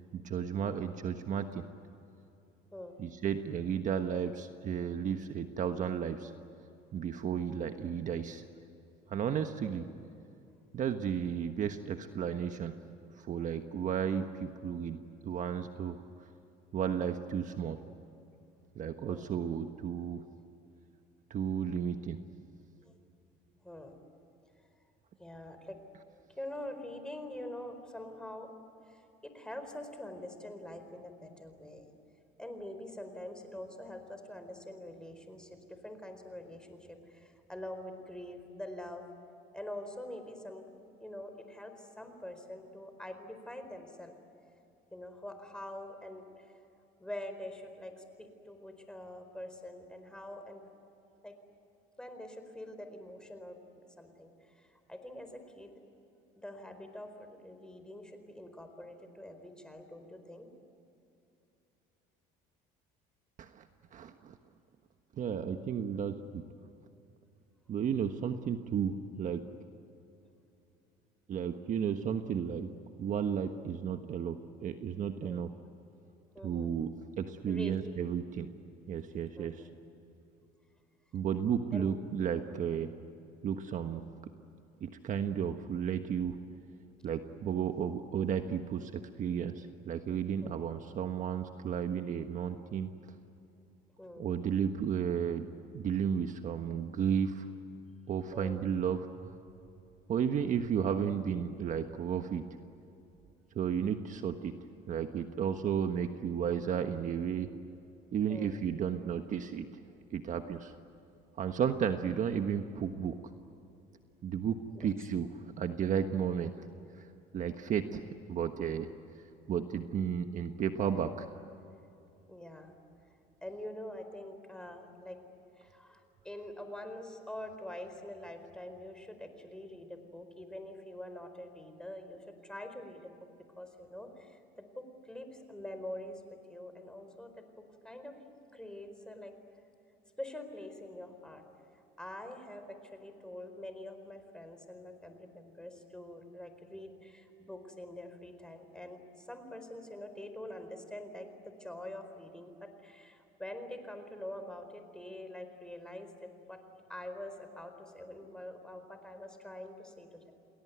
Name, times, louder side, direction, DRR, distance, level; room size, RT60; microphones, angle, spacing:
voice 1, 0.1-1.7 3.0-6.3 6.9-8.4 9.1-9.9 10.7-12.8 13.2-16.3 16.7-17.8 18.7-20.3 21.3-22.2 63.4-64.4 65.1-66.5 67.7-69.5 71.3-75.5 76.4-78.5 78.9-79.7 81.1-83.0 83.4-84.0 84.8-86.4 87.0-92.9 94.2-97.5 98.1-99.3 100.1-102.5 103.5-104.5 104.9-107.5 108.1-109.7 110.1-110.7 111.3-113.2 114.2-116.7 116.9-117.1 117.3-118.9 119.2-121.3, right 8 dB, 45° right, 7 dB, 1.4 m, -33 dB
voice 2, 23.6-23.9 25.2-25.8 26.1-28.5 28.8-31.9 32.4-39.0 39.5-40.6 41.0-44.1 44.9-46.6 47.0-50.7 51.2-51.3 52.0-53.6 54.0-55.7 56.4-60.5 75.2-75.4 76.3-76.7 77.5-77.7 79.4-79.7 81.7-81.9 90.4-90.6 94.0-94.3 98.3-98.7 108.3-108.6 111.8-112.0 114.8-114.9 122.3-122.7 123.4-125.2 125.6-133.1 133.6-136.2 136.5-138.1 138.5-139.3 140.2-141.4 141.7-156.6 156.9-160.3, left 1 dB, 5° left, 6 dB, 4.5 m, -45 dB
29.5 x 20.5 x 9.5 m, 2.8 s
cardioid pair, 115°, 18 cm